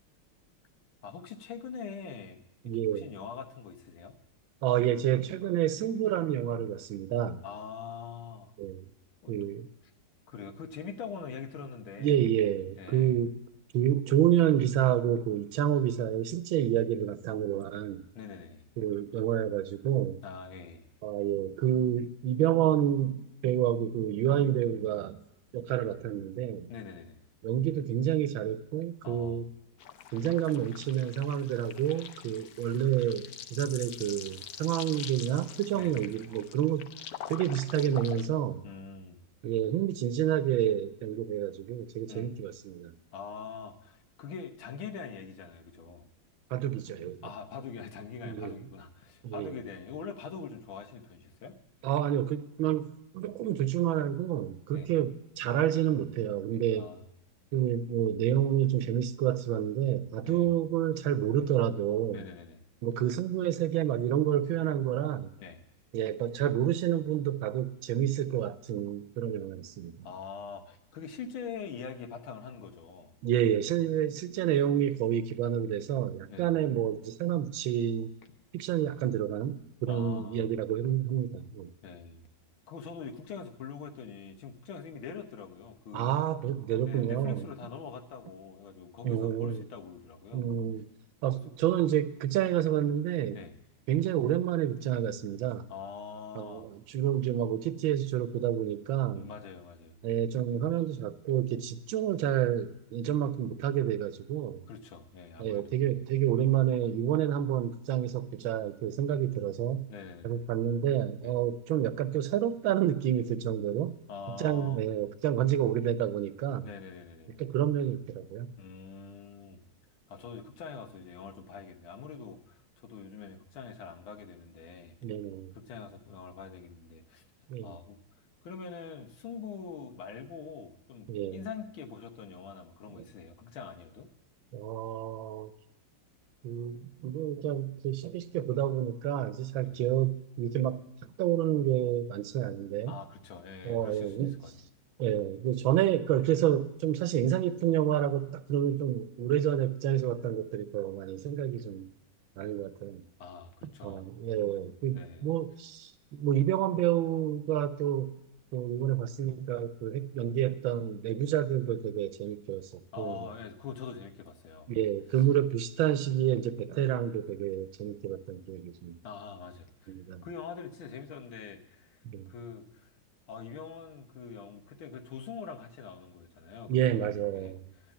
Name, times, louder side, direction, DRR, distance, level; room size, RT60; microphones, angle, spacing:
voice 1, 1.0-2.4 2.9-4.2 7.4-8.5 9.2-9.3 10.3-12.2 12.8-13.1 18.2-18.7 20.2-20.9 26.7-27.2 29.0-29.4 35.7-36.0 38.6-39.2 42.1-42.4 43.1-46.1 47.2-51.6 54.7-54.9 56.8-57.1 60.2-60.5 62.1-62.7 65.4-65.6 70.0-73.1 76.3-76.5 79.9-80.5 81.8-82.3 82.7-86.1 86.8-90.4 91.3-91.5 93.3-93.5 95.7-96.7 99.1-100.2 104.7-106.0 109.9-110.5 111.2-111.3 114.1-114.8 116.6-117.5 118.6-119.6 120.1-125.0 125.5-127.2 127.6-128.0 128.4-134.1 139.6-139.8 142.9-144.2 144.4-144.5 153.2-154.1 154.9-155.3 162.9-164.7 169.0-169.9 170.2-172.0 172.3-172.9 173.3-177.9, left 6 dB, 85° left, 5 dB, 1.9 m, -44 dB
voice 2, 2.6-3.1 4.6-7.4 8.6-8.9 9.3-9.7 12.0-13.3 13.7-18.0 18.8-20.2 21.0-25.2 25.5-26.7 27.4-29.5 30.1-36.9 37.3-38.6 39.4-43.0 46.5-47.3 48.2-48.6 49.2-49.6 51.8-56.9 57.5-62.2 62.8-65.3 65.9-70.1 73.2-78.1 78.5-81.7 85.9-87.5 89.0-89.6 90.3-90.8 91.2-93.4 93.9-95.7 96.3-99.3 100.0-104.6 105.4-109.9 110.2-114.0 114.4-116.7 117.4-118.5 125.0-125.5 127.5-127.8 131.1-131.4 134.5-135.5 136.4-140.8 141.2-143.0 143.6-144.4 145.0-151.9 152.4-153.0 153.6-158.2 158.5-163.3 164.7-169.0 169.9-170.3 172.0-172.3 176.7-177.6, right 11 dB, 80° right, 13 dB, 1.5 m, -29 dB
sound 1, 29.8-38.3, left 9 dB, 65° left, 0.9 m, -45 dB
12.0 x 9.1 x 7.2 m, 0.90 s
omnidirectional pair, 2.2 m